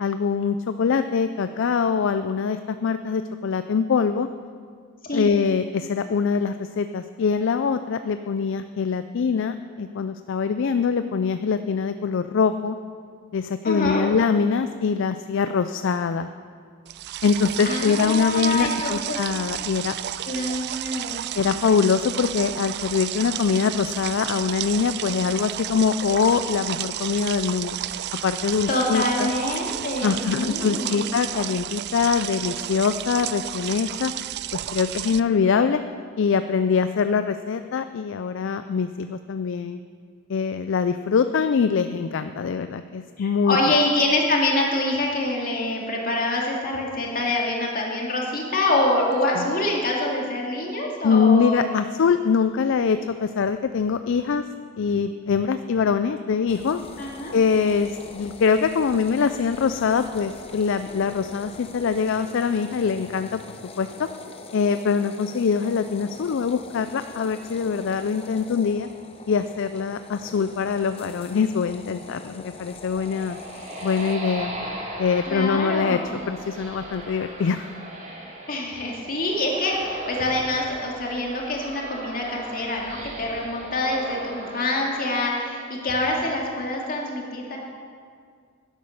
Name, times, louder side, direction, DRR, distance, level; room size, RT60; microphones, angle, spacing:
voice 1, 0.0-4.3 5.1-12.8 13.3-16.3 17.2-20.0 21.3-27.8 28.2-29.3 30.0-34.1 34.5-35.8 36.2-39.8 40.3-43.6 49.3-49.5 51.0-54.4 54.8-56.8 57.3-63.4 63.8-64.1 64.5-68.9 69.3-73.4 73.8-74.5 75.0-76.0 76.3-77.7, left 6 dB, 60° left, 10 dB, 0.4 m, -23 dB
voice 2, 13.6-14.0 17.6-19.2 20.3-21.2 28.7-31.1 43.2-51.7 57.0-57.3 75.3-76.0 78.5-87.6, left 2 dB, 45° left, -1 dB, 2.3 m, -25 dB
sound 1, 16.9-35.2, right 12 dB, 50° right, 0.3 m, -32 dB
sound 2, 56.5-74.2, left 3 dB, 30° left, 0.8 m, -43 dB
sound 3, 72.6-86.1, right 1 dB, 35° right, 2.0 m, -37 dB
11.0 x 11.0 x 6.6 m, 2.1 s
head